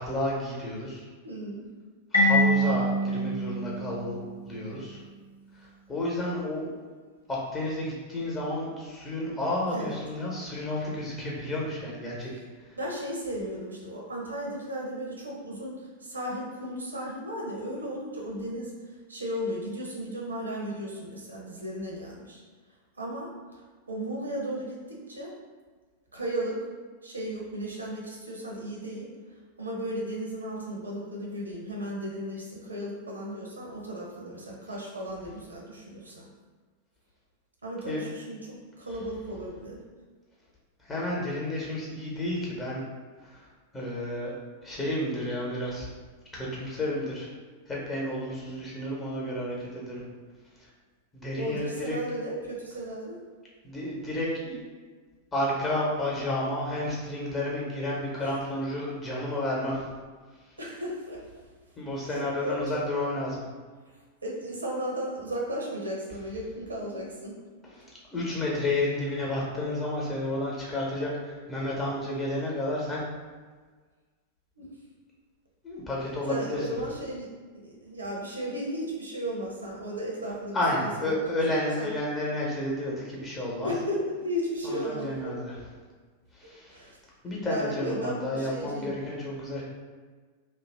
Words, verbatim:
Balığa giriyoruz. Havuza girmek zorunda kalıyoruz. O yüzden o Akdeniz'e gittiğin zaman suyun aa Evet. diyorsun ya suyun altı gözükebiliyormuş yani gerçek. Ben şey sevmiyorum işte o Antalya'dakilerde böyle çok uzun sahil, kumlu sahil var ya öyle olunca o deniz şey oluyor. Gidiyorsun gidiyorsun hala yürüyorsun mesela dizlerine gelmiş. Ama o Muğla'ya doğru gittikçe kayalık şey yok güneşlenmek istiyorsan iyi değil. Ama böyle denizin altını balıkları göreyim hemen derinleşsin kayalık falan diyorsan o tarafta da mesela Kaş falan da güzel düşünürsen. Ama tabii Evet. şu şimdi çok kalabalık olabilir. Hemen derinleşmesi iyi değil ki ben eee şeyimdir ya biraz kötümserimdir. Hep en olumsuz düşünürüm ona göre hareket ederim. Derin Olumlu yere direkt senaryoda, kötü senaryoda. di- direkt arka bacağıma hamstringlerime giren bir kramp sonucu canımı vermem. Bu senaryodan uzak durmam lazım. Evet, insanlardan uzaklaşmayacaksın ama yakın kalacaksın. üç metre yerin dibine battığın zaman seni oradan çıkartacak Mehmet amca gelene kadar sen paket Sen o olabilirsin. zaman şey ya bir şey değil hiçbir şey olmaz. Sen orada etrafında bir sürü Aynen. insan Ö- ölen, konuşuyorsun. ölenlerin hepsi de diyordu ki bir şey olmaz. Hiçbir şey Ama olmaz. cenaze. Bir tane Ben canım var daha önemli şey yapmam gereken çok güzel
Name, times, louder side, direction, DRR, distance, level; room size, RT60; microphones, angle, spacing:
voice 1, 0.0-1.0 2.1-4.2 4.5-5.0 5.5-6.7 7.3-12.3 37.9-38.0 40.8-42.8 43.2-43.4 43.7-44.3 44.6-45.9 46.3-47.3 47.7-50.0 50.6-50.7 51.1-52.0 53.6-54.6 55.3-59.9 61.8-63.4 68.1-73.0 75.6-76.7 80.5-83.7 84.6-85.5 86.3-86.8 87.2-89.6, left 1 dB, 20° left, -5 dB, 0.9 m, -31 dB
voice 2, 1.2-1.6 9.7-10.0 12.3-12.4 12.8-22.4 23.0-23.3 23.9-24.8 25.1-25.3 26.1-26.6 27.0-29.1 29.6-36.2 37.6-38.4 38.8-39.8 51.3-53.2 58.2-58.3 60.6-61.2 62.0-62.8 64.2-67.4 74.6-74.7 76.3-77.3 77.5-81.3 81.8-81.9 83.6-85.3 86.7-87.0 87.5-88.9, equal, 80° right, -2 dB, 0.6 m, -35 dB
Marimba xylophone, 2.1-4.8, equal, 80° left, 0.6 m, -25 dB
2.6 x 2.0 x 3.3 m, 1.4 s
figure-of-eight pair, 95°, 0 cm